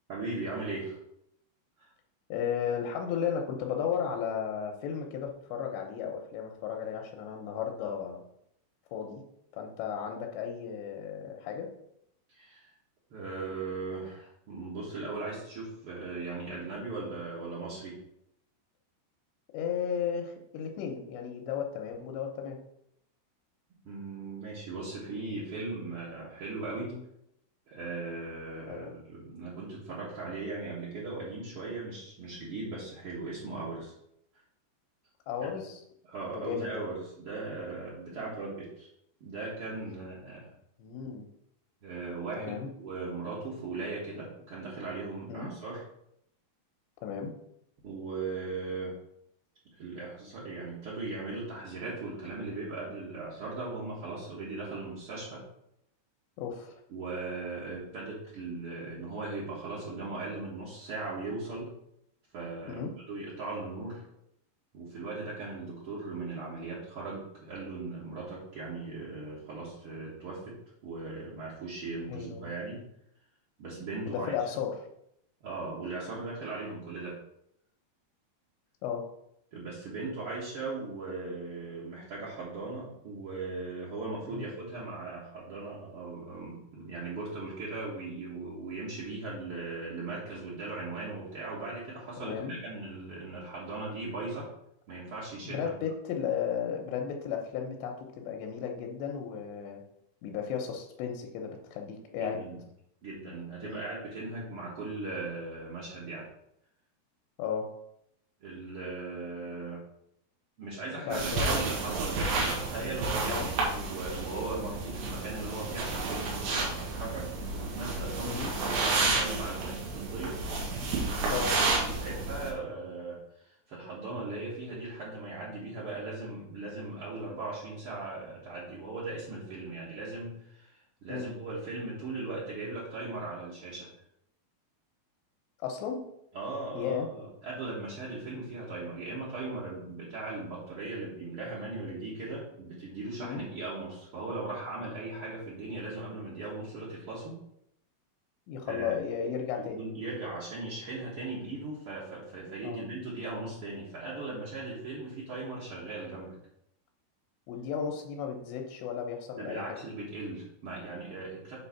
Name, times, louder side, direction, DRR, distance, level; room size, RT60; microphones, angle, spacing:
voice 1, 0.1-1.0 1.8-1.9 12.3-12.7 13.1-18.0 23.8-26.9 27.7-33.9 35.4-35.5 36.0-38.9 39.2-40.5 41.8-45.8 47.8-48.9 49.7-55.4 56.9-61.7 62.3-64.0 64.7-70.5 70.8-72.8 73.6-74.4 75.4-77.1 79.5-94.5 94.9-95.7 102.1-102.6 103.0-106.3 108.4-109.8 110.6-120.4 121.2-121.5 121.8-133.9 136.3-147.4 148.7-148.9 149.6-156.3 159.4-161.6, right 3 dB, 65° right, -8 dB, 1.3 m, -38 dB
voice 2, 2.3-8.2 8.9-9.2 9.5-11.7 19.5-22.6 26.9-27.0 28.7-28.9 35.3-35.8 36.3-36.8 38.2-38.3 40.8-41.3 42.4-42.7 45.3-45.5 47.0-47.3 56.4-56.7 62.7-62.9 72.1-72.5 74.1-74.8 78.8-79.1 84.3-84.5 92.2-92.6 95.5-99.8 100.2-102.4 103.6-103.8 107.4-107.7 110.9-111.7 113.3-113.5 118.2-118.5 121.3-121.6 131.1-131.3 135.6-136.0 136.7-137.1 143.2-143.4 148.5-149.8 152.6-152.8 157.5-159.8, left 7 dB, 85° left, 2 dB, 3.0 m, -34 dB
Carpet foot steps, 111.1-122.5, right 3 dB, 90° right, 3.6 m, -31 dB
7.9 x 3.4 x 5.7 m, 0.77 s
omnidirectional pair, 4.9 m